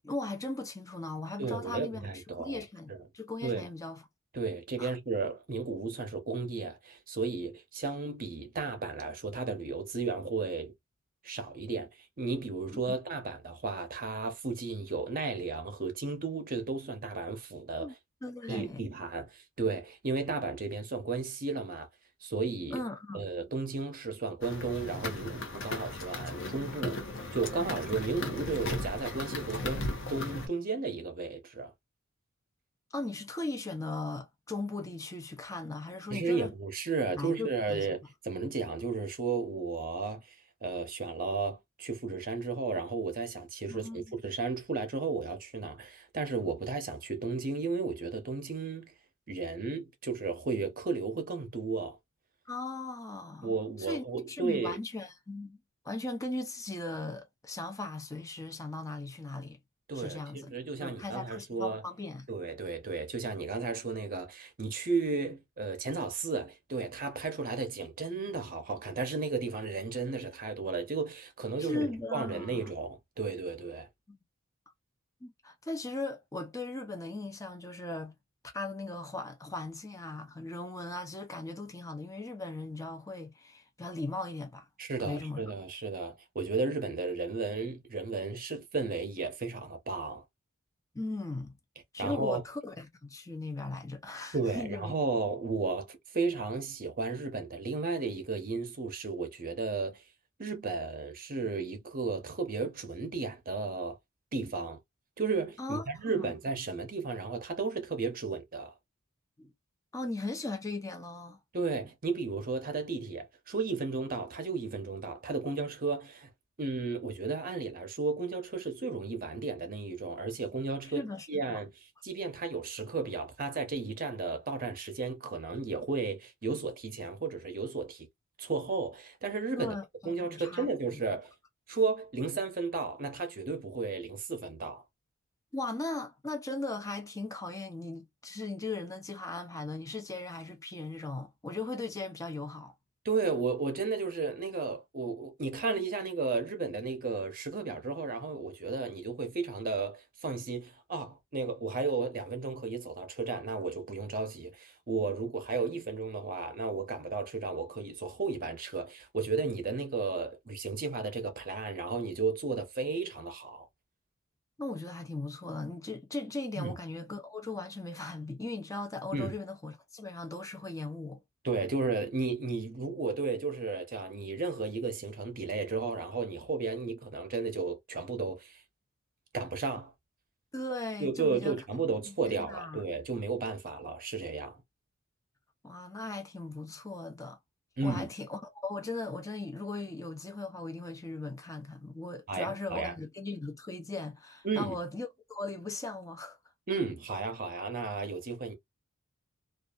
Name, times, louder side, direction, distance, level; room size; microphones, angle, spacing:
voice 1, 0.0-4.0 4.8-4.9 12.7-12.9 17.8-17.9 18.2-18.8 22.7-23.3 32.9-36.5 37.2-37.9 43.7-44.0 52.5-55.6 55.8-59.6 59.9-60.5 60.8-62.3 71.6-72.7 74.1-74.2 75.2-78.1 78.5-84.7 85.0-85.4 90.9-91.5 91.9-94.9 105.6-106.3 109.4-109.5 109.9-111.4 120.9-121.6 129.6-131.0 135.5-142.7 164.6-171.2 180.5-181.6 182.1-182.8 185.6-187.4 187.8-196.4, left 2 dB, 15° left, 0.6 m, -38 dB
voice 2, 1.4-2.6 2.9-3.0 3.4-3.7 4.3-10.7 11.2-11.9 12.2-17.9 18.5-21.9 22.2-22.8 23.1-27.0 27.3-31.7 36.1-40.4 40.6-48.9 49.3-52.0 53.4-54.8 59.9-61.8 62.3-73.9 84.8-90.2 92.0-92.4 94.3-100.0 100.4-104.0 104.3-104.8 105.2-108.7 111.5-116.3 116.6-121.7 122.0-128.1 128.4-129.7 130.0-131.3 131.7-134.8 143.0-163.7 166.6-166.8 169.1-169.3 171.4-178.6 179.3-179.9 181.0-184.6 187.8-188.1 192.3-193.0 194.4-194.8 196.7-198.5, right 4 dB, 45° right, 0.7 m, -34 dB
sound 1, 24.4-30.5, left 2 dB, 65° left, 0.8 m, -37 dB
2.6 x 2.4 x 2.4 m
head